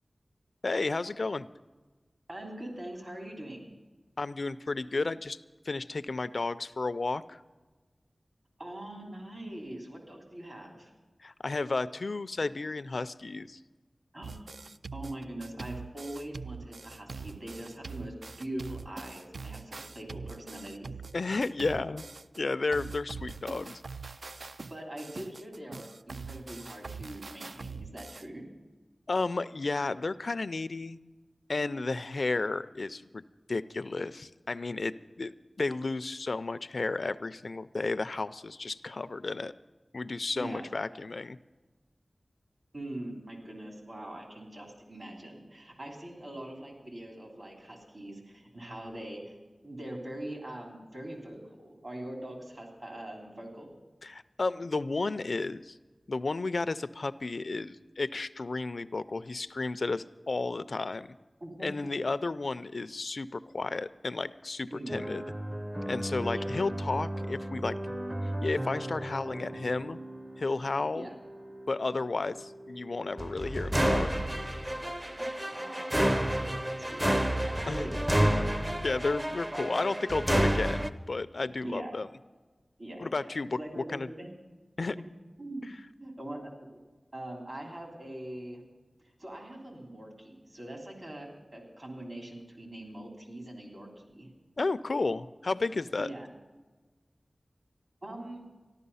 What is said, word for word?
Hey, how's it going? I'm good, thanks. How are you doing? I'm doing pretty good. I just finished taking my dogs for a walk. Oh, nice. What dogs do you have? I have uh, two Siberian Huskies. Oh my goodness, I've always wanted a husky. They just have the most beautiful eyes and they have such playful personalities. Yeah, yeah, they're they're sweet dogs. But I did hear they are incredibly hard to maintain. Is that true? Um, yeah, they're kind of needy, and the hair is ridiculous. I mean, it, it they lose so much hair every single day. The house is just covered in it. We do so Yeah. much vacuuming. Mm, my goodness, wow, I can just imagine. I've seen a lot of like videos of like huskies and how they they're very um very vocal. Are your dogs hus um vocal? Um, the one is the one we got as a puppy is extremely vocal. He screams at us all the time. And then the other one is super quiet and like super timid. And so like he'll talk if we like yeah, if I start howling at him, he'll howl, Yeah. but otherwise you won't ever really hear him talk. Yeah, they're they're cool. I don't think I'll do it again, but I do love Yeah. them. Yeah. What about you? It's What like what kind of the one um I have a so I have a Morkie. So that's like a, a combination between a Maltese and a Yorkie. Oh, cool. How big is that? Yeah. Um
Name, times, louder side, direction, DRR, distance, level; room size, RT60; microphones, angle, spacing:
voice 1, 0.6-1.5 4.2-5.4 5.7-7.4 11.2-13.6 21.1-22.0 22.4-23.8 29.1-31.0 31.5-33.2 33.5-35.3 35.6-39.5 39.9-41.4 54.0-55.8 56.1-61.2 61.6-65.2 65.9-67.7 68.4-70.0 70.4-71.1 71.7-74.1 77.7-77.9 78.8-82.1 83.0-84.1 84.8-85.0 94.6-96.1, left 3 dB, 70° left, 15 dB, 0.4 m, -32 dB
voice 2, 2.3-3.8 8.6-10.9 14.1-14.5 14.9-20.9 24.7-28.5 40.3-40.7 42.7-49.3 49.6-53.7 61.4-62.1 64.7-65.1 66.3-66.5 70.9-71.1 75.2-76.0 76.3-78.3 79.2-79.7 81.6-82.0 82.8-84.3 85.4-86.8 87.1-88.6 89.0-94.3 96.0-96.3 98.0-98.4, right 1 dB, 55° right, 1 dB, 3.3 m, -42 dB
sound 1, 14.2-22.4 22.7-28.3, right 4 dB, 75° right, 0.3 m, -43 dB
sound 2, 64.9-80.9, right 1 dB, 20° right, 0.6 m, -31 dB
14.0 x 12.0 x 5.5 m, 1.3 s
wide cardioid pair, 70°, 0 cm